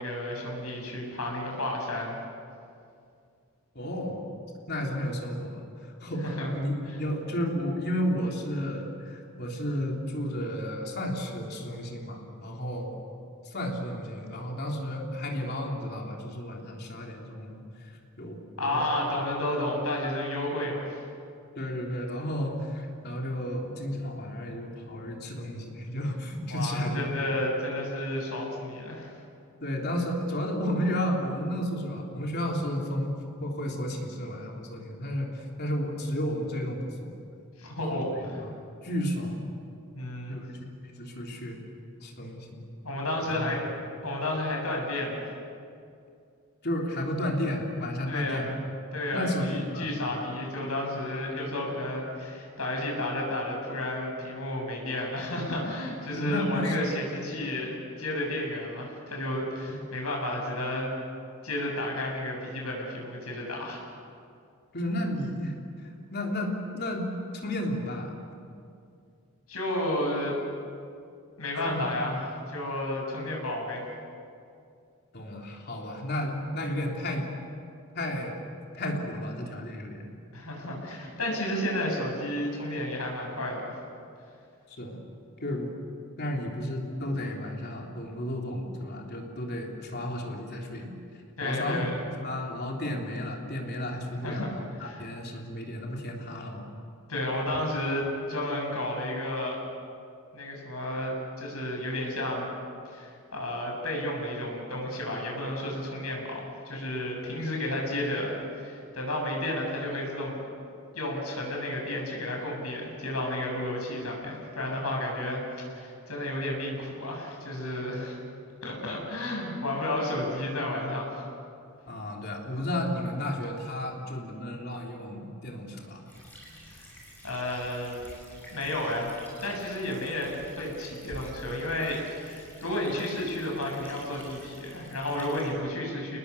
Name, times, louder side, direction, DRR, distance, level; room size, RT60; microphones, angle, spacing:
voice 1, 0.0-2.2 6.2-6.5 18.6-21.0 26.5-29.1 37.6-38.4 39.9-40.4 42.8-43.6 44.0-45.2 48.1-48.5 48.9-60.9 61.4-63.8 69.5-70.4 71.4-72.2 72.5-73.9 80.3-83.8 91.4-92.0 94.2-94.5 94.8-95.0 97.1-99.6 100.3-102.5 102.9-110.4 110.9-118.2 118.6-121.3 127.2-128.0 128.5-136.2, left 1 dB, 75° left, 0 dB, 7.6 m, -32 dB
voice 2, 3.8-4.3 4.7-13.0 13.4-17.9 18.2-18.8 21.6-27.0 29.6-37.2 37.8-38.5 38.8-39.4 40.3-40.6 41.0-41.6 42.0-42.6 43.2-43.5 46.6-48.5 49.1-50.0 56.1-56.8 64.7-65.6 66.1-67.1 67.3-68.2 71.6-71.9 75.1-77.3 78.0-78.4 78.7-80.1 84.7-85.0 85.4-85.7 86.2-91.0 91.4-96.7 121.9-126.0, equal, 45° left, 0 dB, 3.6 m, -32 dB
sound 1, 126.1-135.5, equal, 10° left, 6.8 m, -49 dB
30.0 x 20.0 x 7.2 m, 2.4 s
head